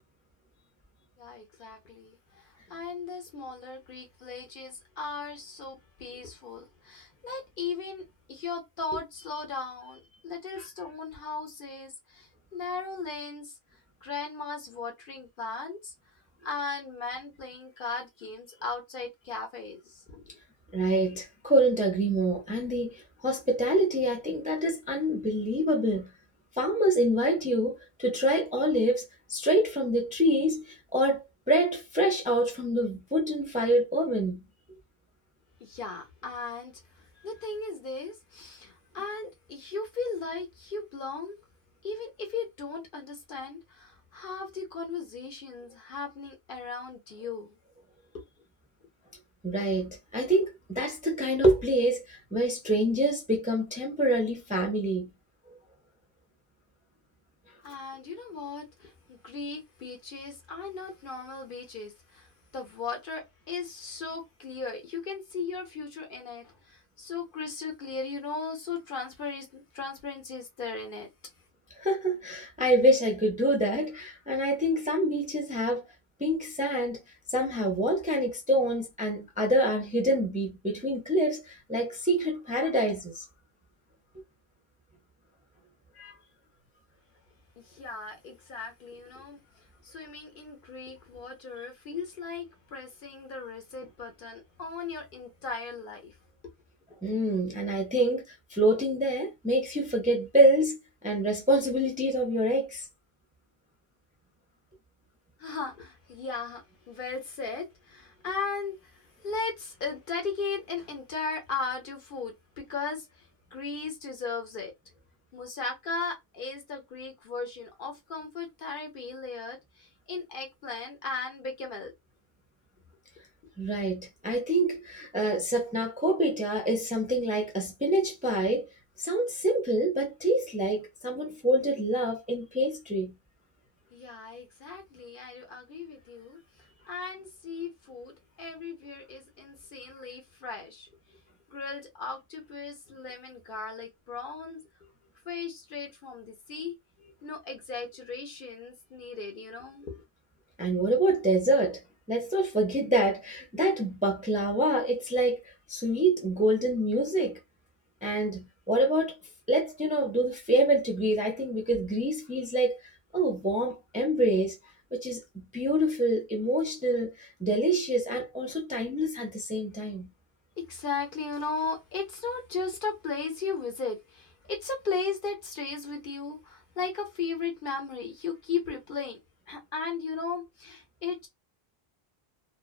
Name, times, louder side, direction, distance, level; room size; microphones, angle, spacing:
voice 1, 1.2-2.2 2.4-8.0 8.3-13.6 14.0-15.9 16.4-20.2 35.6-36.7 37.2-41.4 41.8-47.6 57.6-71.1 87.6-89.4 89.8-92.5 92.7-96.1 105.4-114.7 115.3-121.9 133.9-136.4 136.8-140.9 141.5-144.6 145.3-146.7 147.2-150.0 170.7-179.2 179.5-181.3, left 4 dB, 60° left, 0.9 m, -37 dB
voice 2, 20.7-26.1 26.6-29.0 29.3-31.2 31.5-34.4 49.4-55.1 71.8-75.8 76.2-77.0 77.3-83.2 86.0-86.1 97.0-98.2 98.5-102.9 123.6-128.6 129.0-133.1 150.6-151.8 152.1-157.4 158.0-159.2 159.5-164.6 164.9-170.1, right 1 dB, 10° right, 0.5 m, -26 dB
2.4 x 2.2 x 2.3 m
omnidirectional pair, 1.0 m